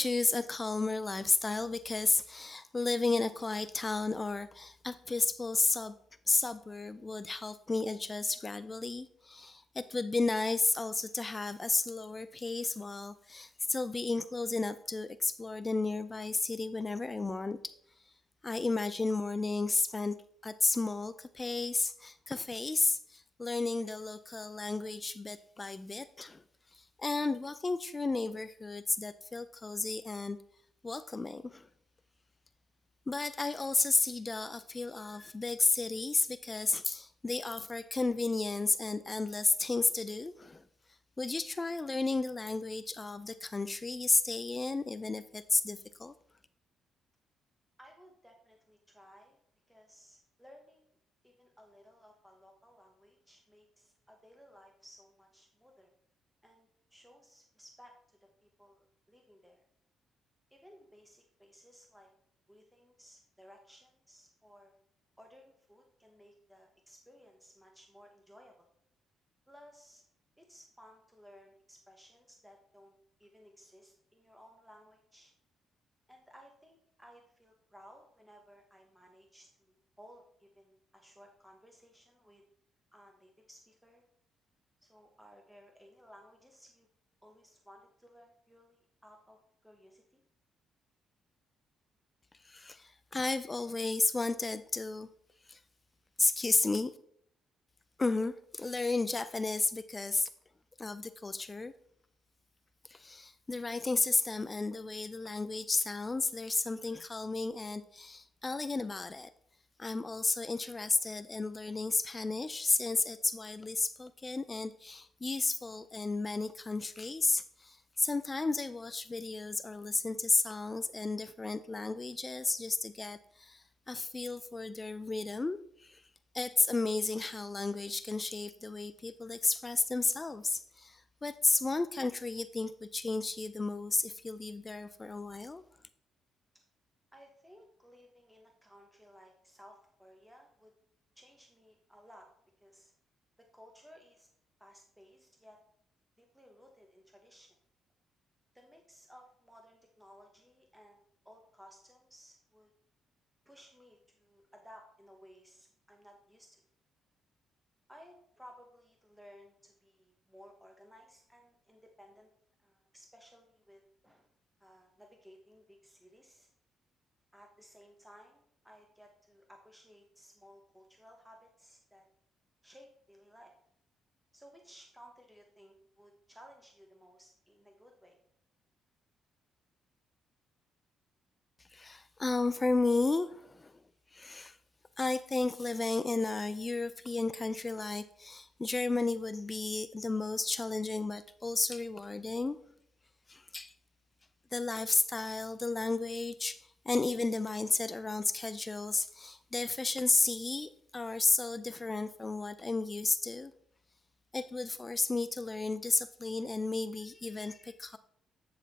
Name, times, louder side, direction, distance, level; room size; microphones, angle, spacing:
voice 1, 0.0-5.9 6.3-17.6 18.4-20.2 20.4-26.4 26.7-30.4 30.8-31.7 33.1-40.6 41.2-46.1 92.4-95.1 95.5-95.6 96.2-96.9 98.0-100.3 100.8-101.7 102.9-109.3 109.8-126.0 126.3-135.6 181.7-183.7 184.1-184.6 185.0-192.6 193.3-193.7 194.5-203.5 204.3-208.0, left 3 dB, 25° left, 0.3 m, -32 dB
voice 2, 47.8-49.4 49.7-51.0 51.2-55.9 56.4-59.6 60.5-62.1 62.5-64.8 65.2-68.7 69.5-70.0 70.4-72.9 73.2-75.3 76.1-82.4 82.9-84.0 84.8-86.9 87.2-90.2 137.1-140.7 141.1-142.3 142.6-142.9 143.5-144.3 144.6-145.6 146.2-147.6 148.5-152.7 153.4-156.6 157.9-162.3 162.6-164.3 164.6-166.5 167.3-172.0 172.6-173.5 174.3-178.2, equal, 5° right, 1.0 m, -58 dB
9.8 x 4.2 x 4.1 m
cardioid pair, 90°, 0 cm